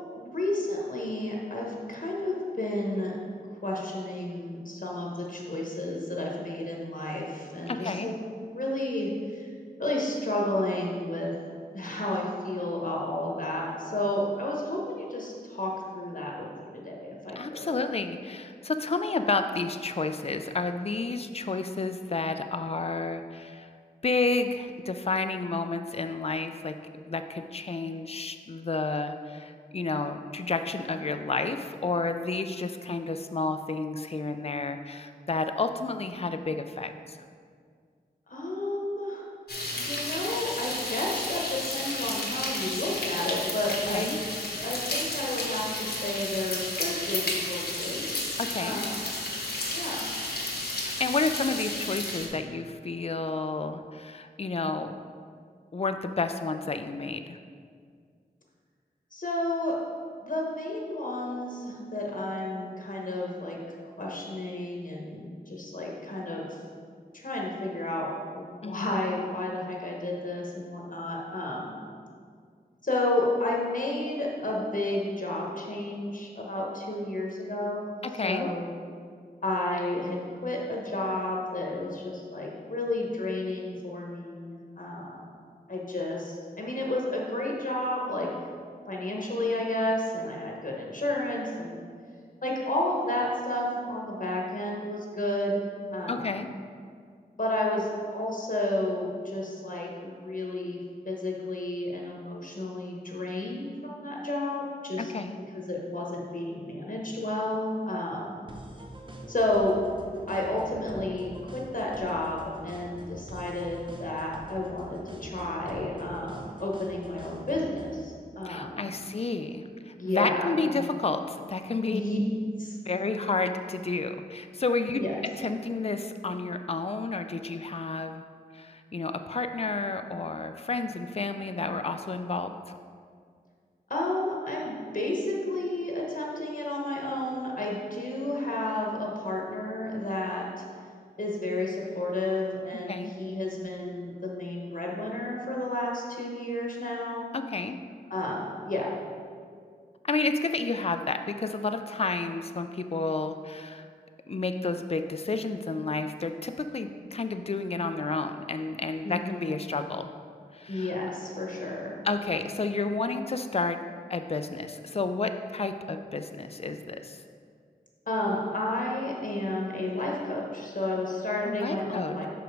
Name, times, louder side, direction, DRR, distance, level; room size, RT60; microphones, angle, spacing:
voice 1, 0.1-3.2 3.6-9.5 9.8-11.3 11.7-17.8 38.3-39.3 39.7-44.1 44.6-48.3 48.6-48.9 49.7-50.1 59.1-59.8 60.2-63.6 64.0-66.6 67.1-71.8 72.8-77.9 78.2-78.7 79.4-85.3 85.7-88.3 88.9-91.8 92.4-96.3 97.4-100.8 101.0-105.1 105.5-108.5 109.3-109.8 110.3-118.8 120.0-120.9 121.9-122.2 122.6-122.8 124.9-125.1 133.9-140.6 141.2-147.3 148.1-148.9 159.0-159.6 160.7-161.9 168.1-172.3, left 1 dB, 55° left, -2 dB, 1.1 m, -31 dB
voice 2, 7.7-8.1 17.4-23.7 24.0-26.7 27.1-37.2 43.9-44.2 48.4-48.8 50.7-55.0 55.7-57.4 68.6-68.9 78.0-78.5 96.1-96.5 105.0-105.4 118.4-122.0 122.9-125.0 125.4-128.2 128.5-132.5 142.9-143.1 147.3-147.8 150.0-153.9 154.3-160.1 160.5-161.0 162.0-163.8 164.1-167.2 171.4-172.3, left 3 dB, 40° left, 9 dB, 0.4 m, -31 dB
sound 1, 39.5-52.3, left 1 dB, 85° left, 1.1 m, -32 dB
sound 2, 108.5-118.1, right 1 dB, 30° right, 0.7 m, -44 dB
6.1 x 5.1 x 4.6 m, 2.1 s
wide cardioid pair, 65°, 16 cm